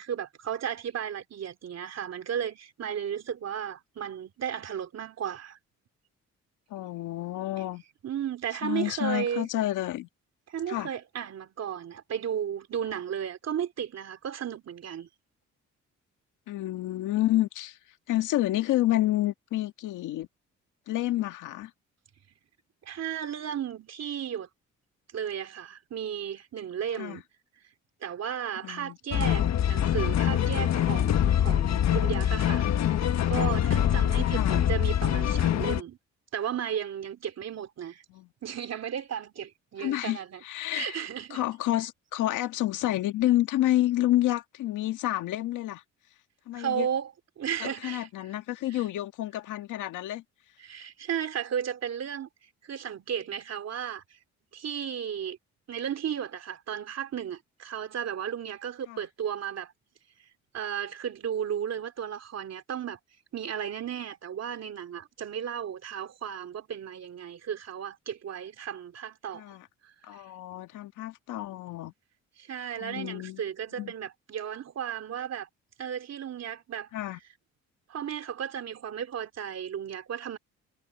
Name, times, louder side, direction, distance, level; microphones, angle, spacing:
voice 1, 0.0-5.6 8.0-9.5 10.5-15.1 22.8-24.5 25.1-27.2 28.0-32.7 33.0-36.0 36.3-38.0 38.4-40.4 40.7-41.4 46.5-48.1 48.7-48.8 50.6-52.3 52.6-54.2 54.5-55.4 55.7-59.7 60.5-63.0 63.3-69.6 70.1-70.2 72.4-75.5 75.8-76.9 77.9-80.4, right 9 dB, 55° right, 3.0 m, -34 dB
voice 2, 6.7-7.8 8.6-10.1 10.7-10.9 16.5-17.8 18.1-20.3 20.9-21.7 26.9-27.2 28.6-29.0 34.3-34.6 38.1-38.3 39.8-40.2 40.4-41.0 41.3-45.8 46.5-46.9 47.6-50.2 58.9-59.0 69.3-69.7 70.0-71.9 72.8-73.4 73.8-73.9 76.9-77.2, left 15 dB, 85° left, 1.8 m, -29 dB
sound 1, 29.1-35.8, left 10 dB, 60° left, 1.4 m, -24 dB
cardioid pair, 90°, 30 cm